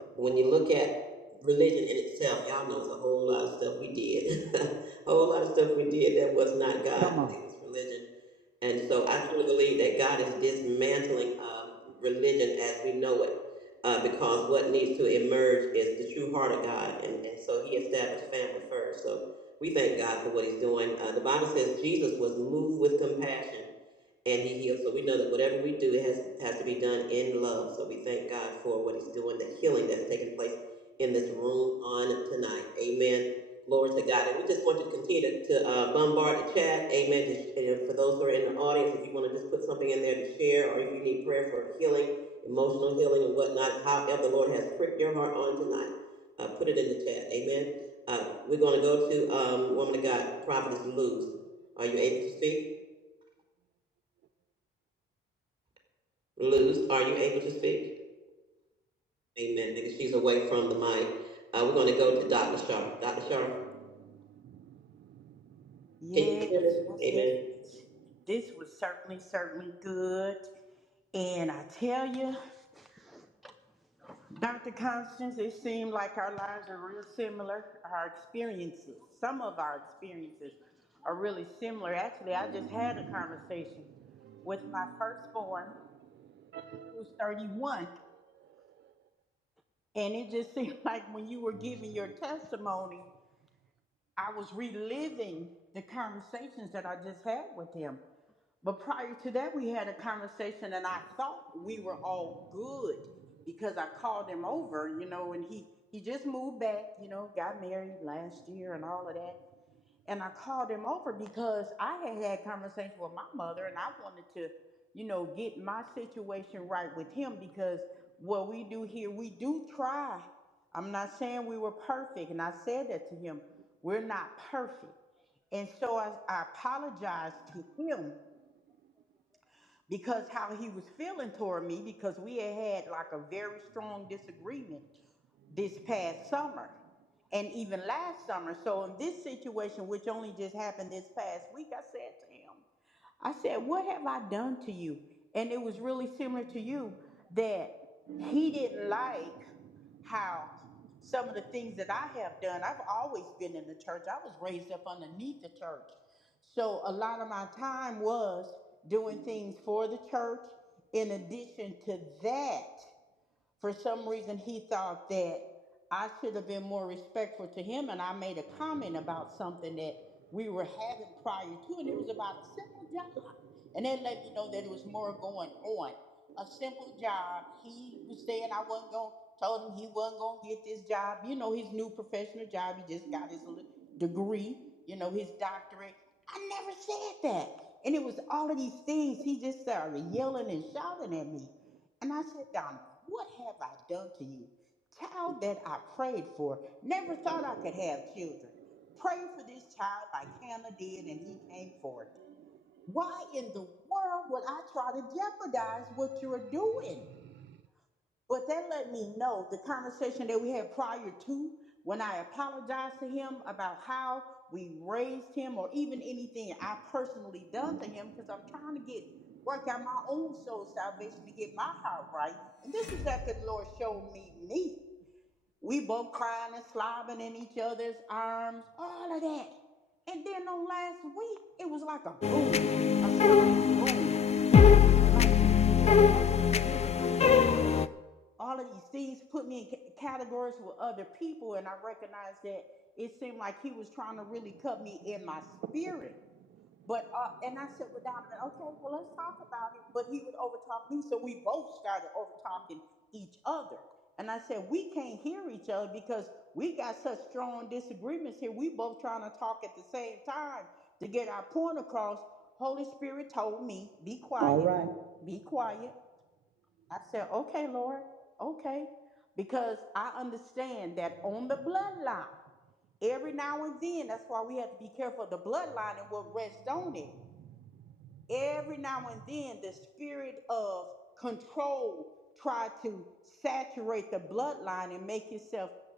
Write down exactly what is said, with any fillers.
when you look at religion in itself, y'all know it's a whole lot of stuff we did. A whole lot of stuff we did that was not God, it was religion. And so I truly believe that God is dismantling uh, religion as we know it, uh, because what needs to emerge is the true heart of God. And, and so he established family first. So we thank God for what he's doing. Uh, the Bible says Jesus was moved with compassion and he healed. So we know that whatever we do, it has, has to be done in love. So we thank God for what he's doing, the healing that's taking place in this room on tonight. Amen. Glory to God. And we just want you to continue to, to uh, bombard the chat. Amen. And for those who are in the audience, if you want to just put something in there to share, or if you need prayer for healing, emotional healing and whatnot, however the Lord has pricked your heart on tonight, uh, put it in the chat. Amen. Uh, we're going to go to um, woman of God, Prophetess Luz. Are you able to speak? Luz, are you able to speak? Amen. Because she's away from the mic. Uh, we're going to go to Doctor Sharp. Doctor Sharp. Yes. Amen. This was certainly, certainly good. And I tell you, Doctor Constance, it seemed like our lives are real similar. Our experiences, some of our experiences are really similar. Actually, I just had a conversation with my firstborn, who's thirty-one. And it just seemed like when you were giving your testimony, I was reliving the conversations that I just had with him. But prior to that, we had a conversation, and I thought we were all good because I called him over, you know, and he, he just moved back, you know, got married last year and all of that. And I called him over because I had had conversations with my mother, and I wanted to, you know, get my situation right with him, because what we do here, we do try. I'm not saying we were perfect, and I said that to him. We're not perfect. And so I, I apologized to him because how he was feeling toward me, because we had had like a very strong disagreement this past summer and even last summer. So in this situation, which only just happened this past week, I said to him, I said, what have I done to you? And it was really similar to you, that he didn't like how some of the things that I have done. I've always been in the church. I was raised up underneath the church. So a lot of my time was doing things for the church. In addition to that, for some reason, he thought that I should have been more respectful to him. And I made a comment about something that we were having prior to, and it was about a simple job. And that let me know that it was more going on. A simple job. He was saying I wasn't going, told him he wasn't going to get this job. You know, his new professional job. He just got his degree, you know, his doctorate. I never said that. And it was all of these things. He just started yelling and shouting at me. And I said, Donna, what have I done to you? Child that I prayed for. Never thought I could have children. Prayed for this child like Hannah did, and he came forth. Why in the world would I try to jeopardize what you're doing? But that let me know the conversation that we had prior to, when I apologized to him about how we raised him, or even anything I personally done to him, because I'm trying to get work out my own soul salvation to get my heart right. And this is after the Lord showed me me. We both crying and slobbing in each other's arms, all of that. And then on last week, it was like a boom, a boom. All of these things put me in categories with other people, and I recognized that it seemed like he was trying to really cut me in my spirit. But uh, and I said, well, Donovan, okay, well, let's talk about it. But he would overtalk me, so we both started overtalking each other. And I said, we can't hear each other because we got such strong disagreements here. We both trying to talk at the same time to get our point across. Holy Spirit told me, be quiet. All right. Be quiet. I said, okay, Lord, okay. Because I understand that on the bloodline, every now and then, that's why we have to be careful of the bloodline and what rests on it. Every now and then, the spirit of control try to saturate the bloodline and make itself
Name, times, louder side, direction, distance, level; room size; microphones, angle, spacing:
voice 1, 0.2-0.9 1.4-8.0 8.6-13.3 13.8-19.2 19.6-23.7 24.2-30.5 31.0-33.3 33.7-42.1 42.4-45.9 46.4-47.7 48.1-51.3 51.8-52.6 56.4-57.8 59.4-63.5 66.1-67.4, right 2 dB, 25° right, 4.3 m, -29 dB
voice 2, 7.0-7.3 49.9-50.3 62.4-62.6 64.4-64.8 82.5-83.0 84.2-84.7 86.5-87.0 148.1-148.4 171.8-172.1 177.9-178.3 183.1-183.3 183.9-184.0 197.3-197.4 201.0-201.7 217.6-217.8 264.4-265.2, right 10 dB, 65° right, 0.7 m, -35 dB
voice 3, 66.0-66.6 66.9-67.3 67.6-67.8 68.3-70.4 71.1-73.5 74.0-80.5 81.0-83.8 84.4-85.7 86.9-87.9 89.9-93.0 94.2-95.5 95.7-98.0 98.6-103.0 103.5-105.6 105.9-109.3 110.1-114.5 114.9-117.8 118.2-120.3 120.7-123.4 123.8-124.9 125.5-128.1 129.5-134.8 135.5-136.7 137.3-142.5 142.9-145.0 145.3-146.9 147.3-147.7 148.2-149.5 150.0-150.5 151.0-155.3 155.6-155.8 156.1-158.5 158.8-160.4 160.9-162.9 163.6-165.4 165.9-169.9 170.3-173.3 173.7-175.9 176.4-179.1 179.4-183.6 184.0-184.6 184.9-185.9 186.3-187.5 187.8-191.5 192.0-192.8 193.1-194.5 194.9-198.5 199.0-202.1 202.9-207.0 208.3-211.5 211.8-214.2 214.5-219.0 219.5-222.4 222.6-224.7 225.6-229.5 230.1-232.7 233.0-234.2 235.1-237.8 238.4-242.6 243.0-245.5 245.7-246.1 246.9-252.8 253.1-253.8 254.2-256.3 256.5-260.7 261.0-262.2 262.6-264.7 265.2-265.9 266.9-268.0 268.4-268.9 269.4-272.3 273.0-277.1 278.3-280.9 281.2-282.0 282.4-285.7, equal, ahead, 0.8 m, -38 dB
sound 1, 222.6-224.6, left 4 dB, 60° left, 2.7 m, -43 dB
sound 2, 232.2-237.9, left 7 dB, 35° left, 0.6 m, -23 dB
13.5 x 8.3 x 9.3 m
cardioid pair, 90°, 20 cm